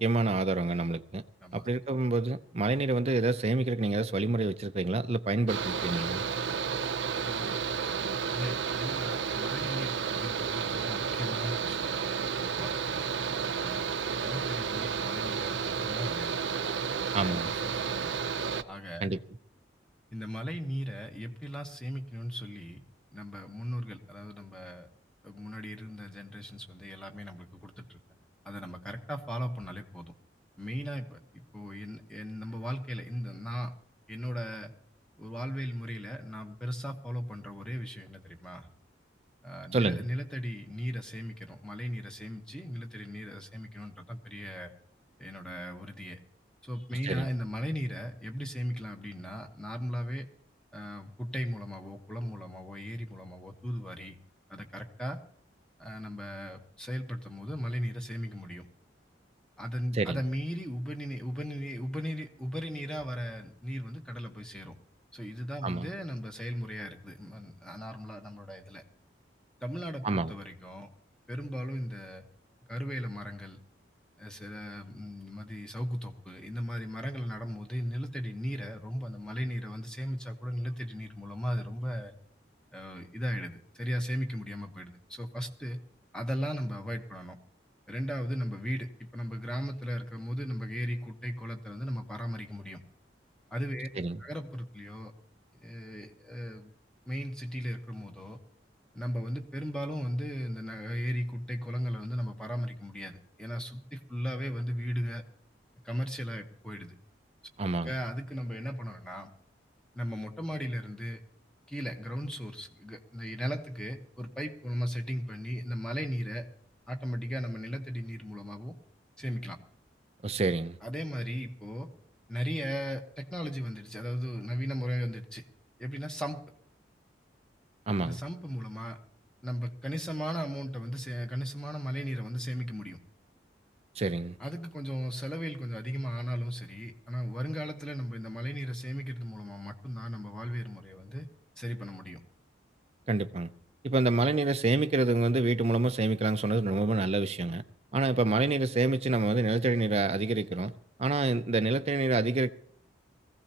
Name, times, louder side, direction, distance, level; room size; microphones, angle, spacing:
voice 1, 0.0-1.2 1.5-6.2 17.1-17.5 19.0-19.2 39.7-40.0 47.0-47.3 59.9-60.2 65.6-65.9 70.0-70.3 94.0-94.2 107.6-107.9 120.2-120.8 127.9-128.2 134.0-134.3 143.1-143.5 143.8-147.6 147.9-150.7 151.0-152.5, right 2 dB, 35° right, 0.5 m, -27 dB
Mechanical fan, 5.5-18.6, right 6 dB, 75° right, 0.7 m, -32 dB
voice 2, 7.2-7.9 8.3-11.9 12.4-13.1 13.5-13.9 14.2-16.3 17.1-18.2 18.7-19.1 20.1-22.8 23.1-24.9 25.2-28.0 28.4-30.1 30.6-33.7 34.1-34.7 35.2-38.7 39.4-44.7 45.2-46.2 46.6-50.3 50.7-54.2 54.5-55.2 55.8-58.7 59.6-64.7 65.1-68.8 69.6-70.9 71.3-72.2 72.7-73.6 74.2-82.1 82.7-85.8 86.1-87.4 87.9-92.8 93.5-93.9 94.2-95.1 95.6-96.7 97.0-98.4 98.9-105.2 105.8-106.9 107.8-109.3 109.9-111.2 111.7-116.5 116.9-118.7 119.2-119.6 120.8-121.9 122.3-125.4 125.8-126.4 128.0-129.0 129.4-133.0 134.4-141.3 141.6-142.2, equal, 5° left, 1.2 m, -37 dB
20.5 x 15.5 x 2.9 m
head